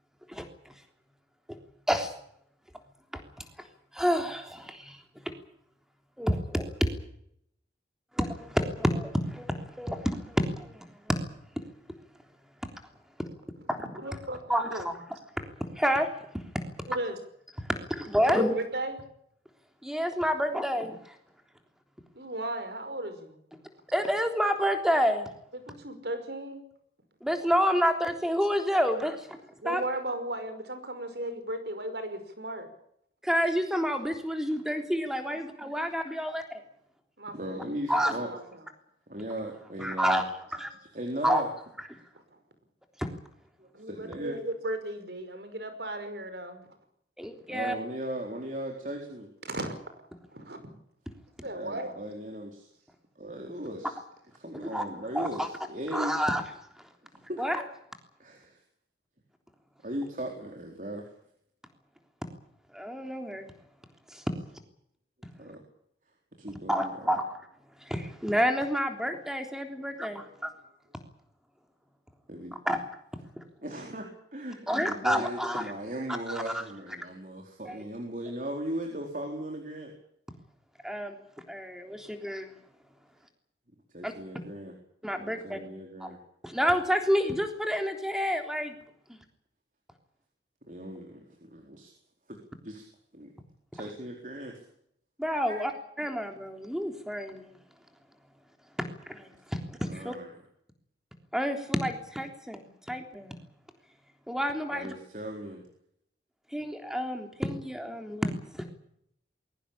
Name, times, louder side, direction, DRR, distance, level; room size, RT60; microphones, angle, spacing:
voice 1, 3.9-5.0 5.3-5.4 6.2-6.7 8.1-11.2 13.7-13.8 14.5-14.9 15.4-15.5 15.8-16.1 17.7-18.5 19.8-21.1 23.9-25.3 27.2-29.3 29.6-29.8 33.2-36.6 37.9-38.1 39.8-40.2 40.5-40.7 41.2-41.4 43.0-43.1 47.2-47.7 54.7-54.9 55.1-55.5 55.9-56.4 57.4-57.6 62.7-63.5 64.1-64.2 66.7-67.4 67.8-70.5 72.7-72.8 73.4-73.5 74.7-75.6 76.3-76.6 77.7-77.8 80.8-81.2 81.5-82.5 84.0-84.1 85.0-85.6 86.0-86.1 86.4-88.8 95.2-95.7 96.0-97.5 99.1-100.2 101.3-103.4 104.3-104.9 106.5-108.3, equal, 5° right, 5 dB, 3.4 m, -29 dB
voice 2, 14.0-14.9 16.9-17.2 18.2-19.0 22.2-23.4 25.5-26.6 29.6-32.7 37.2-37.4 37.9-38.4 42.3-42.4 43.7-46.6 49.5-49.8 50.3-50.7 51.4-52.0, right 1 dB, 70° right, 9 dB, 5.5 m, -36 dB
voice 3, 37.3-38.3 39.1-40.2 40.9-41.5 43.6-44.4 47.5-49.3 51.5-52.7 53.2-54.0 54.4-56.2 57.1-57.4 58.2-58.6 59.8-61.0 65.4-65.6 66.4-67.1 69.8-69.9 70.2-70.3 72.3-72.5 73.6-79.9 83.9-84.7 85.2-86.2 90.7-91.9 92.3-92.4 92.6-92.9 93.1-93.3 93.7-94.6 95.5-95.6 99.9-100.3 104.7-105.6, right 1 dB, 45° right, 1 dB, 4.3 m, -37 dB
22.0 x 18.0 x 8.8 m, 0.70 s
head